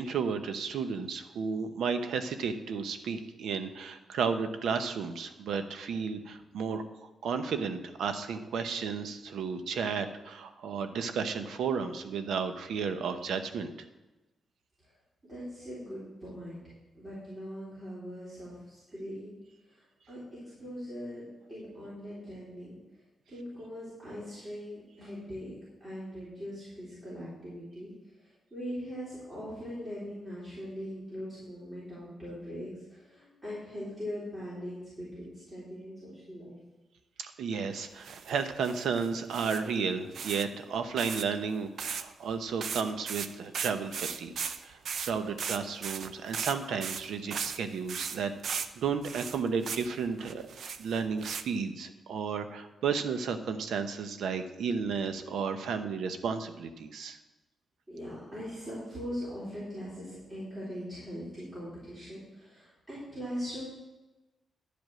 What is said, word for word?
introverted students who might hesitate to speak in crowded classrooms but feel more confident asking questions through chat or discussion forums without fear of judgment. That's a good point. But long hours of screen uh, exposure in online learning can cause eye strain, headache, and reduced physical activity. Whereas offline learning naturally includes movement, outdoor breaks, and healthier balance between study and social life. Yes, health concerns are real, yet offline learning also comes with travel fatigue, crowded classrooms, and sometimes rigid schedules that don't accommodate different uh, learning speeds or personal circumstances like illness or family responsibilities. Yeah, I suppose offline classes encourage healthy competition and classroom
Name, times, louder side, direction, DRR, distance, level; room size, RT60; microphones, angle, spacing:
voice 1, 0.0-6.8 7.2-13.7 37.2-44.3 44.6-50.5 50.8-57.2, right 6 dB, 85° right, 8 dB, 0.8 m, -33 dB
voice 2, 15.2-16.6 16.9-19.3 19.7-21.2 21.5-22.8 23.3-25.5 25.8-36.6 54.8-54.9 57.9-63.7, equal, 20° right, -9 dB, 3.7 m, -41 dB
sound 1, 38.0-38.3 38.6-39.7 40.1-40.5 40.7-41.3 41.8-42.0 42.3-42.4 42.6-47.6 47.9-48.7 49.0-49.9 50.2-51.4, right 6 dB, 65° right, 0.5 m, -37 dB
11.0 x 5.2 x 7.6 m, 1.1 s
wide cardioid pair, 130°, 0 cm